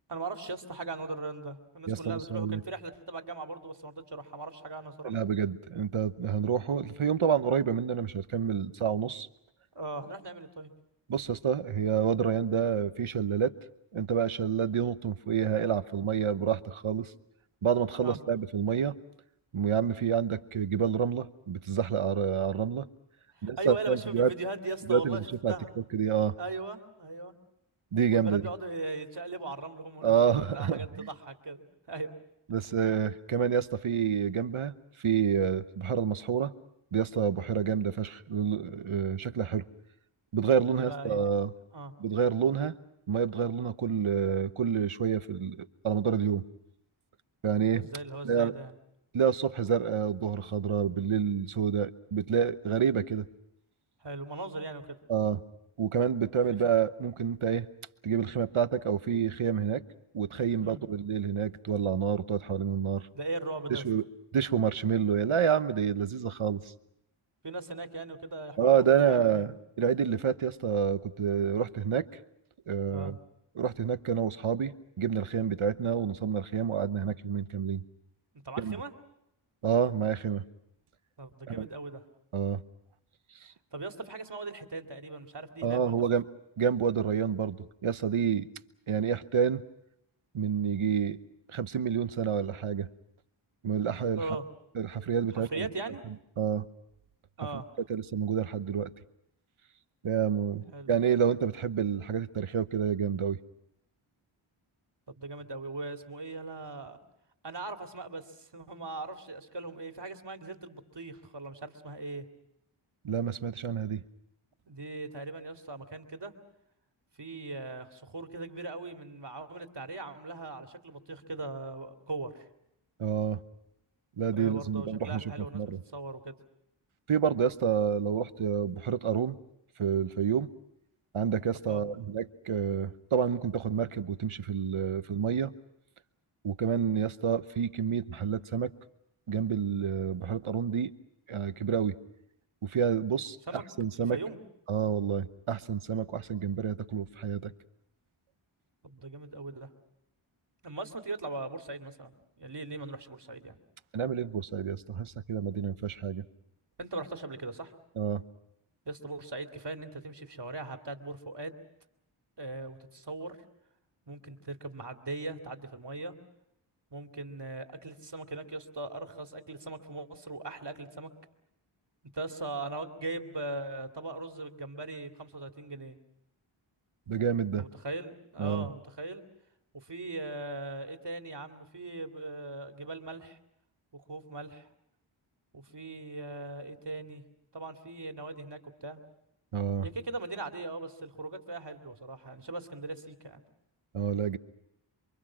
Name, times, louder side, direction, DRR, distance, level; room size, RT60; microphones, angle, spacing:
voice 1, 0.1-5.2 9.7-10.7 18.0-18.2 23.3-25.7 26.4-27.3 28.1-32.1 40.8-41.3 41.7-41.9 47.7-48.7 54.0-55.0 60.6-60.8 63.1-63.9 67.4-69.5 72.9-73.1 78.4-78.9 81.2-82.0 83.7-86.0 94.2-94.4 95.5-96.0 97.4-97.7 100.7-100.9 105.1-107.0 107.4-112.3 114.7-116.3 117.2-122.5 124.3-126.3 131.7-131.8 143.5-143.6 144.1-144.4 148.8-149.7 150.6-153.6 156.8-157.7 158.9-161.6 162.4-163.4 164.1-166.1 166.9-171.1 172.1-176.0 177.6-179.2 179.7-183.4 183.9-184.7 185.5-187.2 187.5-189.0 189.8-193.4, right 3 dB, 55° right, 5 dB, 2.4 m, -39 dB
voice 2, 1.9-2.6 5.0-9.3 11.1-13.5 13.9-17.1 17.6-19.0 19.5-22.9 23.4-24.3 24.9-25.5 25.9-26.3 27.9-28.4 30.0-31.1 32.5-34.7 35.0-36.5 36.9-39.6 40.3-41.5 42.0-42.7 43.1-46.4 47.4-47.9 48.2-48.5 49.1-53.3 55.1-55.4 55.8-57.7 58.0-59.8 60.1-63.1 63.7-64.0 64.3-66.6 68.6-72.1 72.7-73.2 73.6-77.8 78.6-78.8 79.6-80.4 81.5-81.7 82.3-82.6 85.6-86.3 86.6-88.5 88.9-89.6 90.3-91.2 91.5-92.9 93.6-94.2 94.7-95.7 96.4-96.7 97.5-97.6 97.9-98.9 100.0-103.4 113.0-114.0 123.0-123.4 124.2-125.2 125.5-125.8 127.1-129.4 129.8-130.5 131.1-135.5 136.4-138.7 139.3-140.9 141.3-141.9 142.6-144.2 144.7-147.5 153.9-156.2 158.0-158.2 177.1-177.6 178.4-178.7 189.5-189.9 193.9-194.4, right 8 dB, 75° right, 13 dB, 1.0 m, -28 dB
28.5 x 24.0 x 6.2 m, 0.80 s
cardioid pair, 45°, 50 cm